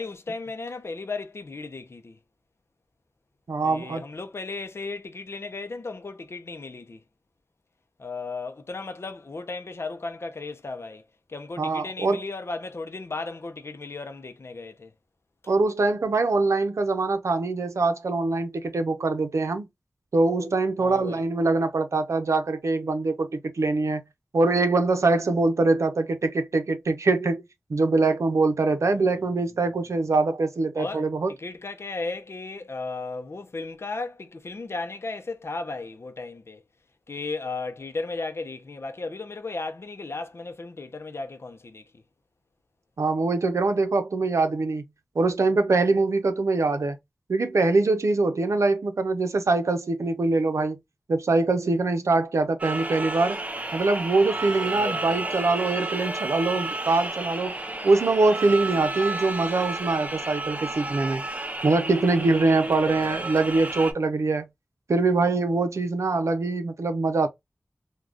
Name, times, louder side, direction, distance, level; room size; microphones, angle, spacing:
voice 1, 0.0-2.2 3.6-7.0 8.0-14.9 20.8-21.2 28.9-29.2 30.7-36.6 37.1-42.0 53.6-53.9 54.2-55.4 62.0-63.3, left 3 dB, 60° left, 0.6 m, -35 dB
voice 2, 3.5-4.0 11.6-12.2 15.5-19.7 20.1-24.0 24.3-27.4 27.7-31.3 43.0-44.8 45.2-47.0 47.3-50.8 51.1-53.4 53.7-57.6 57.8-61.2 61.6-64.5 64.9-67.3, right 3 dB, 90° right, 0.6 m, -23 dB
sound 1, 52.6-63.9, right 2 dB, 30° right, 0.6 m, -32 dB
3.4 x 2.3 x 2.3 m
wide cardioid pair, 55°, 5 cm